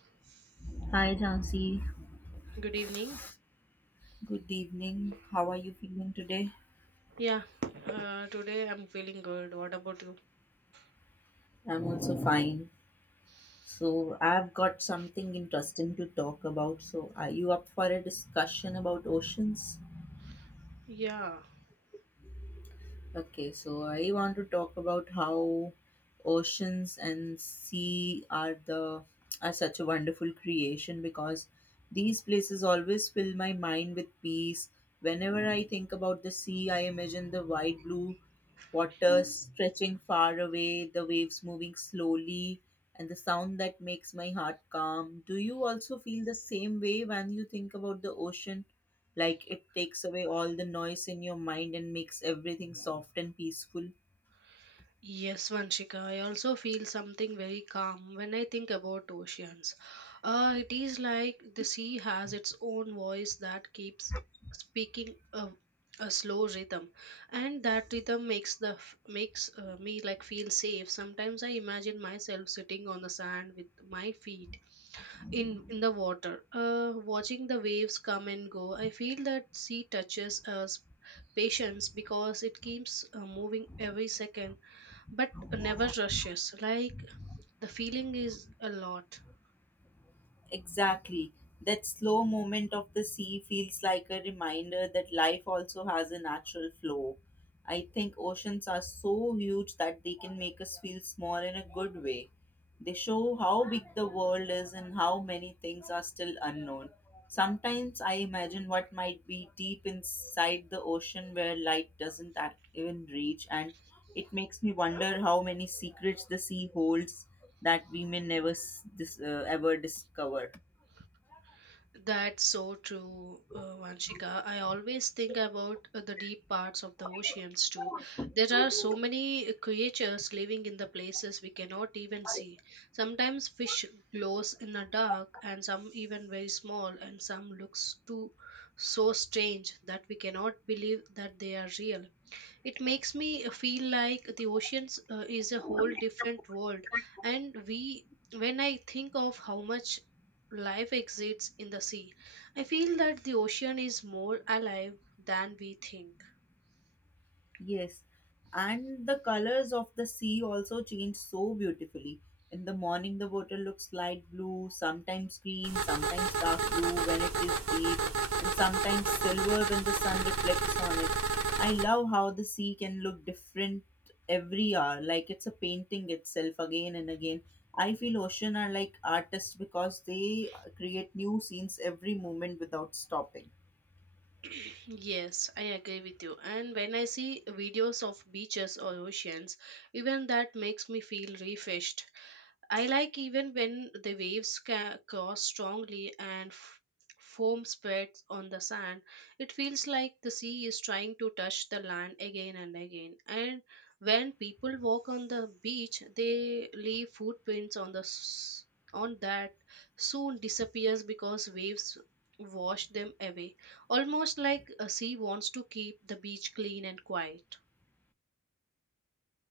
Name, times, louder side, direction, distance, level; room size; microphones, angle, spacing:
voice 1, 0.6-3.3 4.2-6.6 11.6-12.7 13.7-20.7 22.6-25.7 26.2-29.0 29.4-31.4 31.9-34.7 35.0-38.2 38.7-42.6 42.9-48.6 49.2-53.9 64.1-64.2 75.2-75.4 78.8-78.9 85.6-85.9 90.5-91.3 91.7-97.1 97.6-102.3 102.8-106.9 107.3-113.7 114.1-117.2 117.6-120.5 121.3-121.4 123.5-123.6 124.1-124.2 126.2-126.3 127.1-127.4 127.8-128.9 132.2-132.4 133.7-133.8 145.6-145.9 146.9-147.0 157.6-158.0 158.5-162.2 162.5-168.0 168.4-171.1 171.6-173.8 174.3-177.4 177.7-183.4, left 1 dB, 10° left, 0.4 m, -34 dB
voice 2, 2.6-3.2 7.2-10.1 10.7-10.8 13.3-13.6 20.2-20.3 20.9-21.5 38.6-38.7 54.5-54.8 55.0-64.1 64.7-65.5 66.0-74.5 74.8-80.8 81.0-87.2 87.6-89.2 121.6-146.8 147.2-148.0 148.3-150.0 150.5-155.0 155.3-156.3 180.4-180.5 184.4-196.8 197.2-208.6 208.9-212.0 212.4-217.4, right 4 dB, 50° right, 0.9 m, -35 dB
sound 1, 165.6-171.9, right 5 dB, 80° right, 1.4 m, -31 dB
5.4 x 2.1 x 3.9 m
head